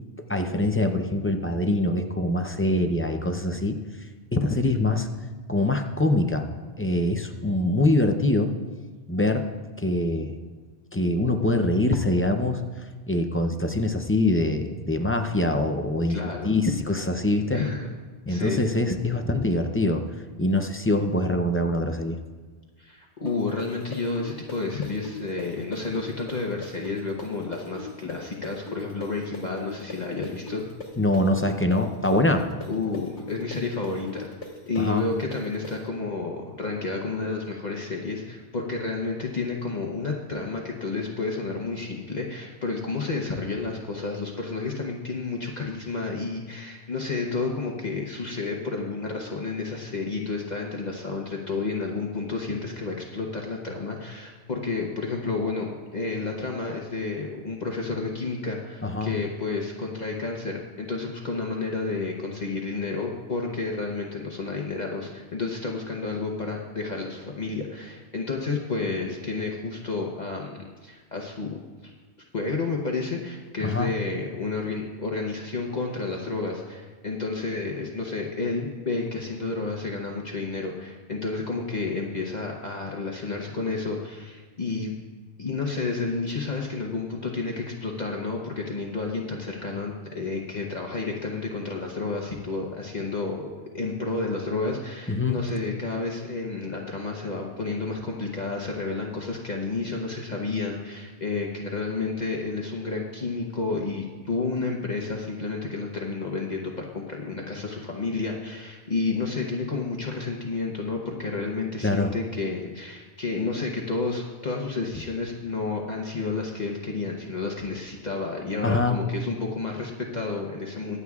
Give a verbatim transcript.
A diferencia de, por ejemplo, El Padrino, que es como más seria y cosas así, esta serie es más, como más cómica. Eh, es muy divertido ver que, que uno puede reírse, digamos, eh, con situaciones así de, de mafia o, o de Claro. injusticias y cosas así, ¿viste? Entonces Sí. es, es bastante divertido. Y no sé si vos me podés recomendar alguna otra serie. Uh, realmente yo ese tipo de series, eh, no sé, no soy tanto de ver series, veo como las más clásicas, por ejemplo Breaking Bad, no sé si la hayas visto. No, no sabes que no. ¿Está buena? Uh, es mi serie favorita. Y Ajá. veo que también está como rankeada como una de las mejores series, porque realmente tiene como una trama que tal vez puede sonar muy simple, pero el cómo se desarrollan las cosas, los personajes también tienen mucho carisma y no sé, todo como que sucede por alguna razón en esa serie y todo está entrelazado entre todo y en algún punto sientes que va a explotar la trama. Porque, por ejemplo, bueno, eh, la trama es de un profesor de química Ajá. que pues contrae cáncer, entonces busca una manera de conseguir dinero porque realmente no son adinerados, entonces está buscando algo para dejarle a su familia. Entonces pues tiene justo am, a su suegro, me parece, que es Ajá. de una orgi- organización contra las drogas. Entonces, no sé, él ve que haciendo drogas se gana mucho dinero, entonces como que empieza a relacionarse con eso y, y no sé, desde el inicio sabes que en algún punto tiene que explotar, ¿no? Porque teniendo a alguien tan cercano eh, que trabaja directamente contra las drogas y tú haciendo en pro de las drogas, no Ujú. sé, cada vez en la trama se va poniendo más complicada, se revelan cosas que al inicio no se sabían, eh, que realmente él es un gran químico y tuvo una empresa simplemente que la terminó vendiendo para comprarle una casa a su familia y no sé, tiene como mucho resentimiento, ¿no? Porque realmente Claro. siente que que no sé, que todos, todas sus decisiones no han sido las que él quería, sino las que necesitaba, y ahora como que Ajá. es un poco más respetado en ese mundo.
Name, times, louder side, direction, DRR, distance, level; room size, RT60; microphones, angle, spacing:
voice 1, 0.3-3.8 4.3-5.1 5.5-6.5 6.8-8.5 9.1-9.4 9.8-10.3 10.9-17.6 18.3-20.1 20.4-22.2 31.0-32.5 34.8-35.1 58.8-59.1 73.6-73.9 95.1-95.4 111.8-112.1 118.6-119.0, left 2 dB, 20° left, 5 dB, 0.4 m, -24 dB
voice 2, 16.1-16.5 17.5-17.9 18.3-18.6 22.8-30.6 32.7-34.3 34.7-71.9 72.3-84.9 85.4-121.0, left 3 dB, 40° left, 0 dB, 0.9 m, -31 dB
sound 1, 23.3-30.9 31.1-35.7, left 2 dB, 90° left, 1.8 m, -38 dB
24.0 x 8.2 x 2.4 m, 1.4 s
omnidirectional pair, 1.1 m